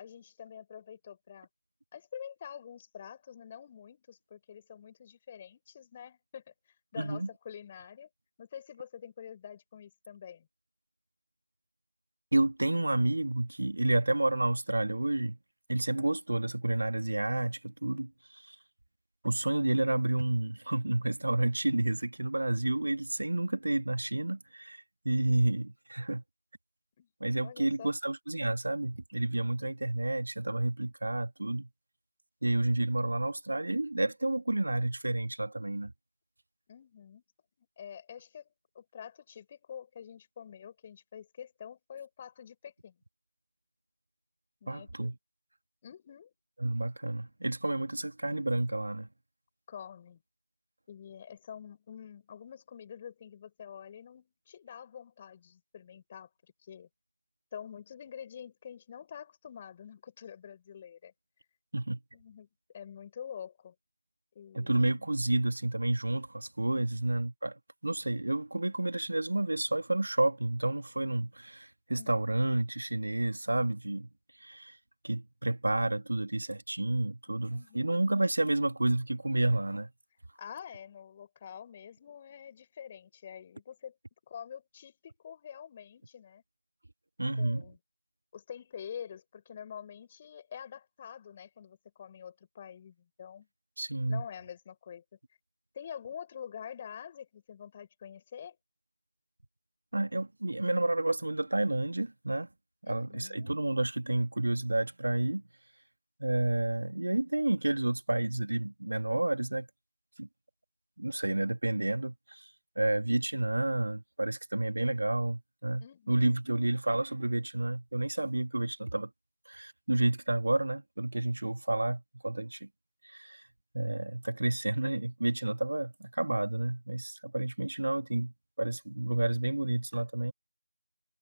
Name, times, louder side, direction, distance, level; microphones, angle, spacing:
voice 1, 0.0-1.5 1.9-8.1 8.4-10.5 27.0-27.1 27.4-27.9 36.7-37.2 37.6-38.5 38.7-42.9 44.6-45.1 45.8-46.3 49.7-50.2 50.9-56.3 56.7-56.9 57.5-61.1 62.1-62.5 62.7-63.7 64.3-65.0 72.0-72.2 77.5-77.9 80.4-83.9 84.3-86.4 87.4-87.8 88.3-93.5 94.1-95.0 95.7-98.6 102.9-103.5 115.8-116.4, left 8 dB, 20° left, 6.0 m, -46 dB
voice 2, 7.0-7.3 12.3-15.4 15.7-18.5 19.2-26.2 27.2-31.7 32.4-35.9 44.7-45.2 46.6-49.1 61.7-62.0 64.5-74.1 74.4-74.8 75.0-79.9 87.2-87.6 93.8-94.2 99.9-102.5 102.8-105.4 106.2-109.7 110.2-110.3 111.0-119.1 119.4-122.7 123.0-123.5 123.7-130.3, right 2 dB, 60° right, 1.7 m, -30 dB
figure-of-eight pair, 165°, 0 cm